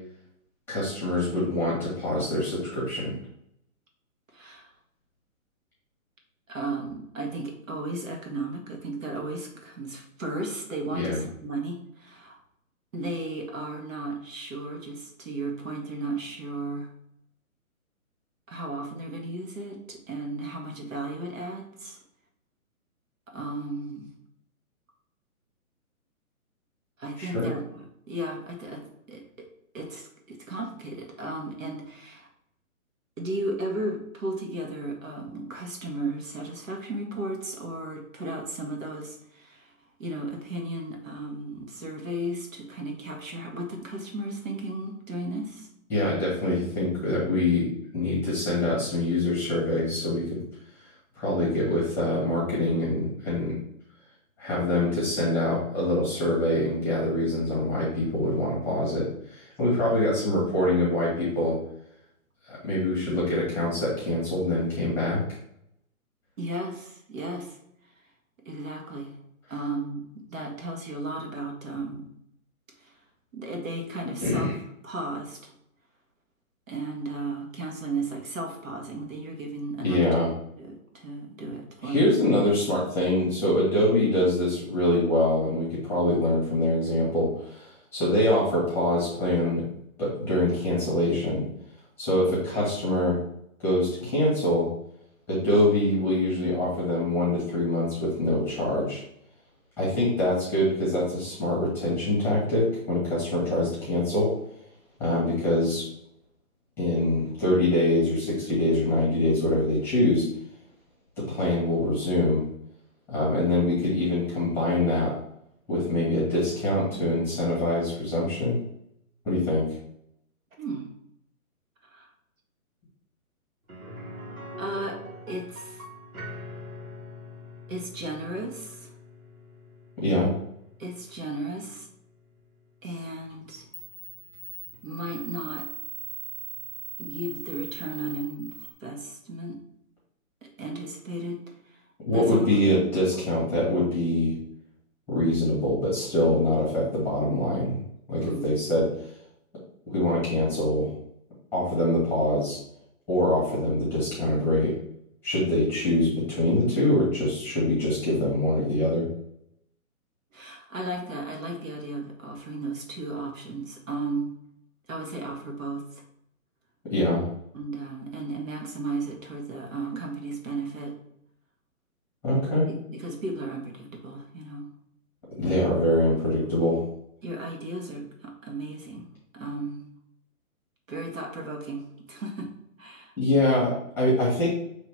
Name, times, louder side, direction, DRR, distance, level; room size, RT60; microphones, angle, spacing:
voice 1, 0.7-3.1 10.9-11.2 27.2-27.5 45.9-47.7 47.9-50.2 51.2-53.5 54.4-61.5 62.5-65.2 74.2-74.5 79.8-80.3 81.8-89.6 90.0-91.4 92.0-93.2 93.6-94.7 95.3-99.0 99.8-104.3 105.0-105.8 106.8-110.2 111.3-112.4 113.1-115.1 115.7-118.6 119.2-119.6 130.0-130.3 142.0-144.3 145.1-147.8 148.1-148.9 149.9-150.9 151.5-152.6 153.1-154.7 155.2-159.1 166.9-167.2 172.2-172.6 175.3-176.8 183.2-184.5, left 1 dB, 5° left, -6 dB, 1.1 m, -24 dB
voice 2, 4.3-4.7 6.5-12.4 12.9-16.9 18.5-22.0 23.3-24.1 27.0-29.5 29.7-32.3 33.2-39.7 40.0-45.7 59.9-60.2 66.4-68.0 68.4-69.2 69.5-70.0 70.3-72.1 72.8-72.9 73.3-74.5 74.8-75.5 76.7-80.2 80.6-82.1 120.6-120.9 121.8-122.1 124.6-125.8 127.7-128.9 130.8-131.9 132.8-133.6 134.8-135.7 137.0-139.6 140.4-141.8 142.1-142.7 148.2-148.5 160.3-164.3 164.9-166.0 167.5-171.0 172.7-174.7 177.2-179.8 180.9-182.5 182.8-183.1, right 2 dB, 65° right, 1 dB, 1.8 m, -35 dB
sound 1, 123.7-133.5 133.8-133.9 136.3-136.4, left 1 dB, 85° right, 1.8 m, -44 dB
sound 2, 133.3-133.4 133.7-138.7, right 8 dB, 15° right, 1.8 m, -40 dB
6.8 x 3.0 x 4.6 m, 0.76 s
hypercardioid pair, 165°, 42 cm